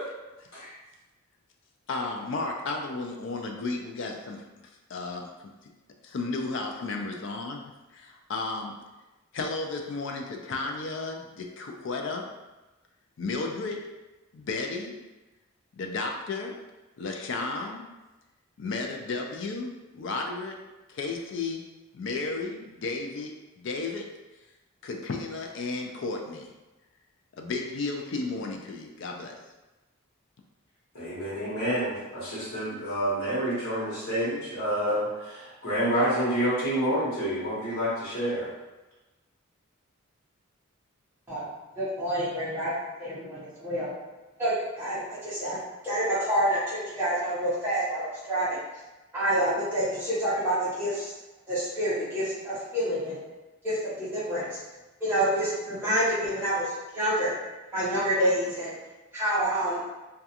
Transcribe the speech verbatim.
Uh, Mark, I was want to greet. We got some uh, some new house members on. Um, hello this morning to Tanya, DeQuetta, Mildred, Betty, the Doctor, LaShawn, Meta W, Roderick, Casey, Mary, Davy, David, Katina, and Courtney. A big G O T morning to you. God bless. Amen, amen. Our sister uh, Mary joined the stage. Uh, Grand Rising G O T morning to you. What would you like to share? Uh, good morning, Grand Rising to everyone as well. So I, I just I got in my car and I turned you guys on real fast while I was driving. I uh, looked at you talking about the gifts, the spirit, the gifts of healing and gifts of deliverance. You know, just reminded me when I was younger, my younger days, and how um.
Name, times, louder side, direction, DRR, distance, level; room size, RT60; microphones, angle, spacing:
voice 1, 1.9-4.4 4.9-5.5 6.0-7.6 7.9-8.8 9.3-12.3 13.2-13.9 14.3-15.1 15.7-16.6 17.0-17.8 18.6-20.6 20.9-21.6 21.9-24.2 24.8-26.5 27.4-29.4, left 3 dB, 55° left, 2 dB, 0.3 m, -33 dB
voice 2, 30.9-38.5, equal, 85° left, -10 dB, 0.9 m, -28 dB
voice 3, 41.8-42.7 43.0-43.9 44.4-48.6 49.1-51.1 51.5-53.2 53.6-54.6 55.0-57.4 57.7-58.8 59.1-59.8, right 1 dB, 10° right, -12 dB, 0.8 m, -28 dB
2.4 x 2.3 x 2.8 m, 1.1 s
head